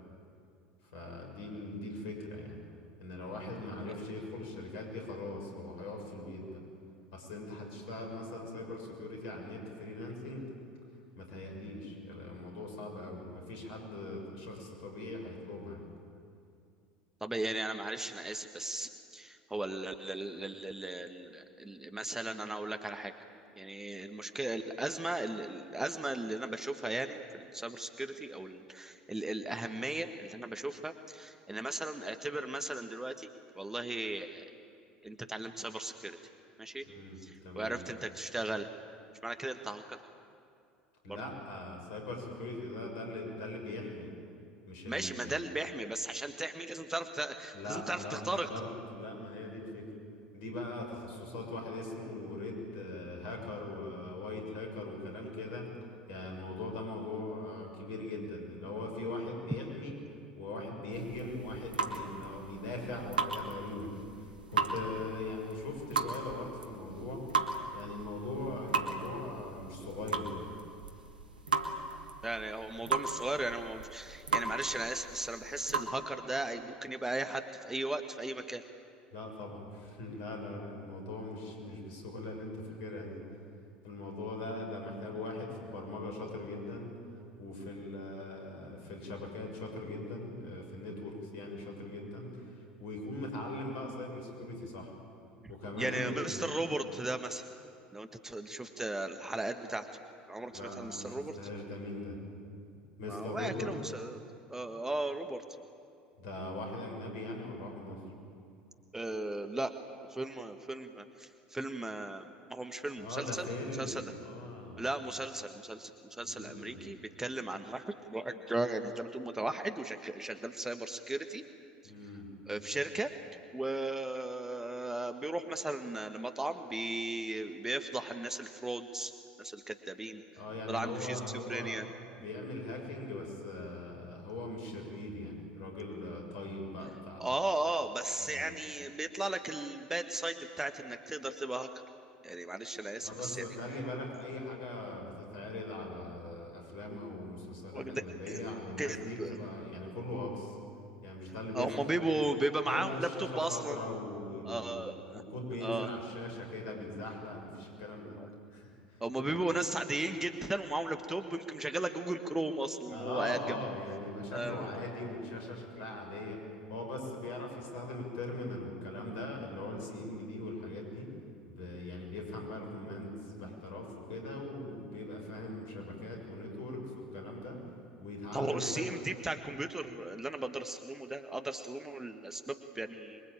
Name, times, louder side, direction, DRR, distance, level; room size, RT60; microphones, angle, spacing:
voice 1, 0.9-2.6 3.0-6.6 7.1-10.5 11.2-15.8 36.8-37.8 41.0-44.1 44.7-45.3 47.5-49.9 50.3-55.7 56.1-59.9 60.4-67.2 67.7-70.5 79.1-83.2 83.8-86.9 87.4-92.5 92.8-94.9 95.5-96.5 100.5-102.2 103.0-103.8 106.2-108.0 112.9-114.9 116.2-116.8 121.8-122.3 130.4-131.8 132.1-137.3 138.1-138.5 143.0-150.6 151.0-151.7 152.0-152.2 152.6-154.8 155.1-158.2 158.5-159.4 162.9-166.4 166.7-171.1 171.5-177.6 178.0-179.0, left 2 dB, 60° left, 2 dB, 6.9 m, -41 dB
voice 2, 17.2-23.1 23.6-34.4 35.0-36.2 36.6-36.8 37.2-38.7 39.2-40.0 41.1-41.2 44.9-48.5 72.2-78.6 95.8-97.4 97.9-99.9 100.3-101.4 103.0-104.2 104.5-105.4 108.9-109.7 110.1-113.5 113.8-114.0 114.8-121.4 122.5-123.1 123.5-129.1 129.4-130.2 130.7-131.2 131.5-131.8 137.2-141.7 142.2-143.4 147.7-148.4 148.8-149.4 151.5-153.8 154.4-155.2 155.6-155.9 158.0-158.3 159.0-163.6 164.3-164.7 178.3-183.2, right 2 dB, 10° right, 7 dB, 1.5 m, -36 dB
sound 1, 60.9-75.9, right 4 dB, 80° right, 1.6 m, -37 dB
25.5 x 23.0 x 8.9 m, 2.4 s
figure-of-eight pair, 70°, 5 cm